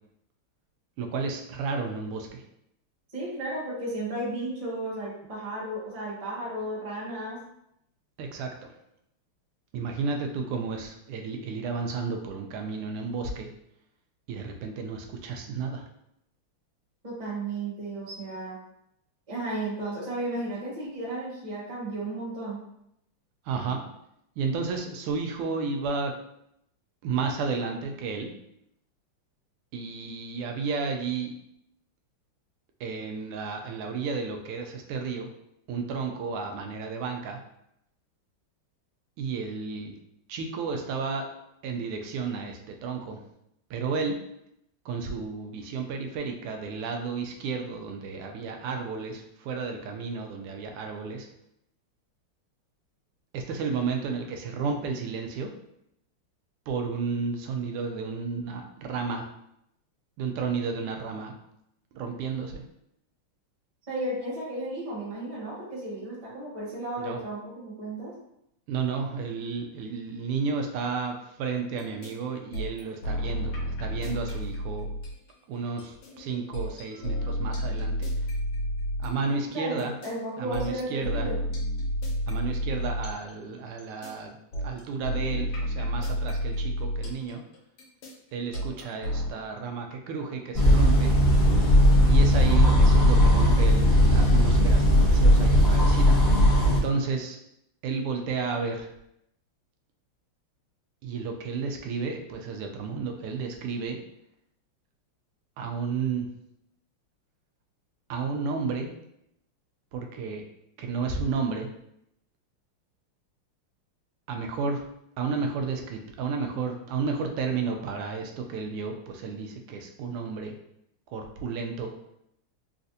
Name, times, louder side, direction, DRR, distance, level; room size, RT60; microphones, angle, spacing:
voice 1, 1.0-2.4 8.2-8.7 9.7-13.5 14.3-15.9 23.5-23.8 24.4-26.1 27.0-28.3 29.7-31.3 32.8-35.3 35.7-37.4 39.2-39.9 40.3-41.2 41.6-43.2 43.7-44.1 44.8-51.3 53.3-55.5 56.7-59.3 60.2-61.3 61.9-62.6 67.0-67.2 68.7-74.9 75.5-78.1 79.0-79.9 80.4-81.3 82.3-84.4 84.6-87.4 88.3-91.1 92.1-96.2 96.6-97.4 97.8-98.9 101.0-104.0 105.6-106.3 108.1-108.9 109.9-110.4 110.8-111.7 114.3-114.8 115.2-120.5 121.1-121.9, right 5 dB, 85° right, 4 dB, 1.5 m, -32 dB
voice 2, 3.1-7.4 17.0-18.6 19.3-22.6 63.9-68.1 79.5-81.4, right 1 dB, 45° right, -6 dB, 0.4 m, -34 dB
sound 1, 71.8-72.1 72.5-75.3 75.8-79.3 79.8-84.1 84.5-89.3, equal, 90° left, 1.7 m, -31 dB
sound 2, 90.5-96.8, equal, 50° left, 0.6 m, -18 dB
4.1 x 2.4 x 2.6 m, 0.77 s
omnidirectional pair, 2.4 m